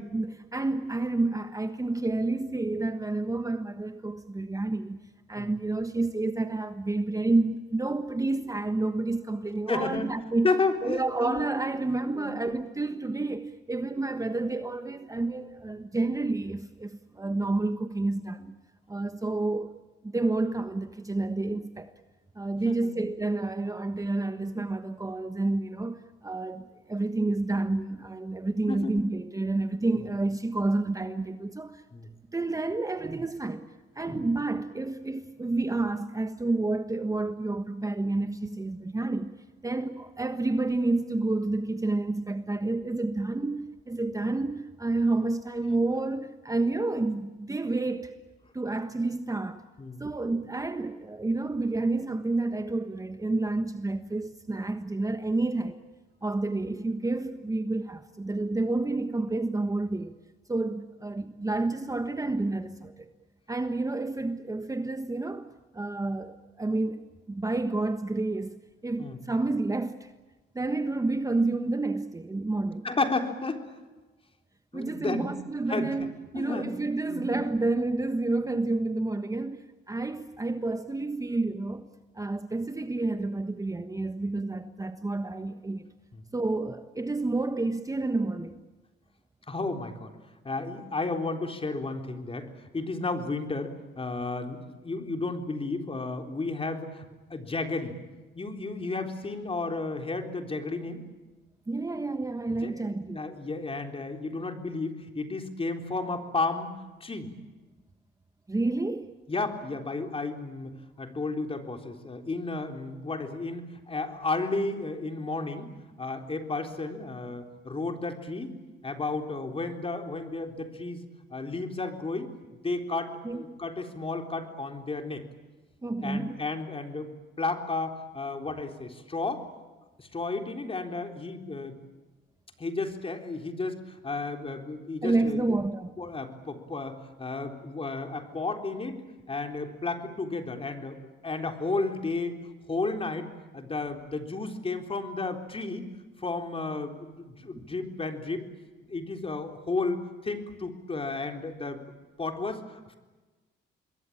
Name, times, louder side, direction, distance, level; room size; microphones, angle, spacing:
voice 1, 0.0-10.5 10.8-18.5 18.9-19.8 20.0-21.9 22.3-31.8 32.3-33.7 33.9-39.3 39.6-48.1 48.5-49.6 50.0-55.8 56.2-60.1 60.5-63.1 63.5-70.1 70.5-72.8 74.7-81.9 82.1-85.9 86.3-88.6 101.7-103.2 108.5-109.2 123.2-123.6 125.8-126.4 135.0-135.9 147.5-147.7, right 2 dB, 15° right, 1.3 m, -29 dB
voice 2, 9.7-10.1 10.4-11.4 12.2-12.5 22.6-22.9 28.7-28.9 31.9-32.1 34.1-34.2 49.8-50.0 69.0-69.2 72.8-73.7 74.7-75.3 75.7-76.7 77.1-77.3 86.1-86.2 89.5-90.1 90.4-97.1 97.3-98.0 98.4-101.0 102.6-102.8 103.1-107.3 109.3-115.7 116.0-118.5 118.8-122.3 122.6-125.2 126.0-129.4 130.0-131.8 132.6-135.4 136.0-139.0 139.3-142.4 142.7-145.9 146.2-148.4 148.9-151.8 152.2-153.0, left 3 dB, 30° left, 3.8 m, -33 dB
26.5 x 22.0 x 8.7 m
cardioid pair, 90°, 20 cm